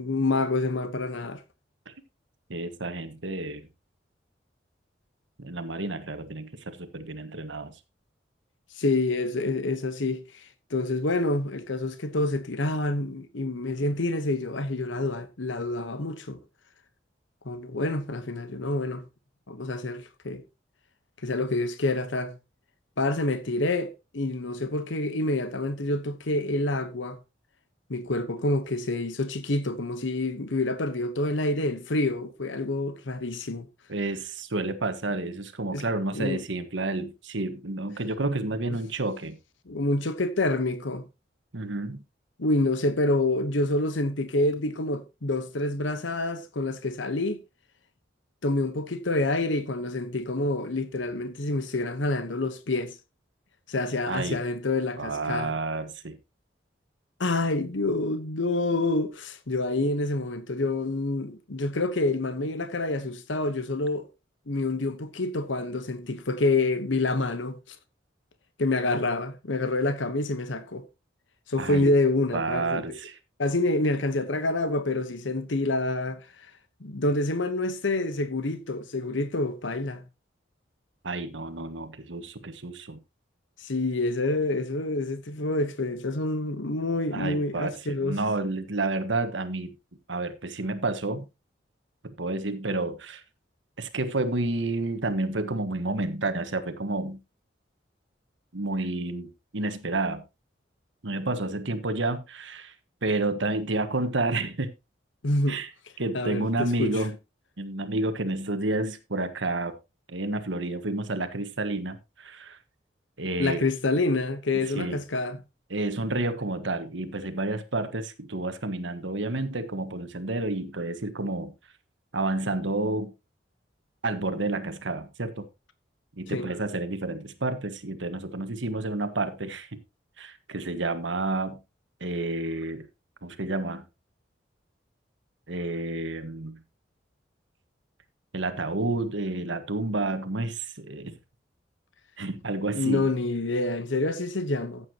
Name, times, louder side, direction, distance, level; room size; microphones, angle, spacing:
voice 1, 0.0-1.4 8.7-16.4 17.4-19.1 19.5-20.4 21.2-22.4 23.0-27.2 27.9-33.7 35.7-35.8 36.1-36.4 39.7-41.1 42.4-47.4 48.4-53.0 53.7-55.6 57.2-64.1 64.5-67.8 68.6-70.9 71.5-73.0 73.4-76.5 76.8-80.0 83.6-88.2 105.2-105.6 106.1-107.0 113.4-115.4 126.3-126.5 142.7-144.9, left 2 dB, 90° left, 1.0 m, -27 dB
voice 2, 2.5-3.7 5.4-7.7 33.9-39.4 41.5-42.0 54.1-54.4 55.0-56.2 71.6-71.9 72.3-73.2 81.0-83.0 87.1-87.7 88.0-89.7 90.1-91.3 92.0-93.2 93.8-97.2 98.5-100.2 101.0-102.7 103.0-104.7 105.5-105.7 106.0-107.2 107.6-109.7 110.1-112.6 113.2-113.7 114.7-115.0 115.7-121.5 122.1-123.1 124.0-125.5 126.2-129.8 130.2-131.6 132.0-132.9 133.2-133.8 135.5-136.6 138.3-141.1 142.2-143.1, right 2 dB, 80° right, 1.5 m, -30 dB
14.5 x 8.5 x 2.9 m
head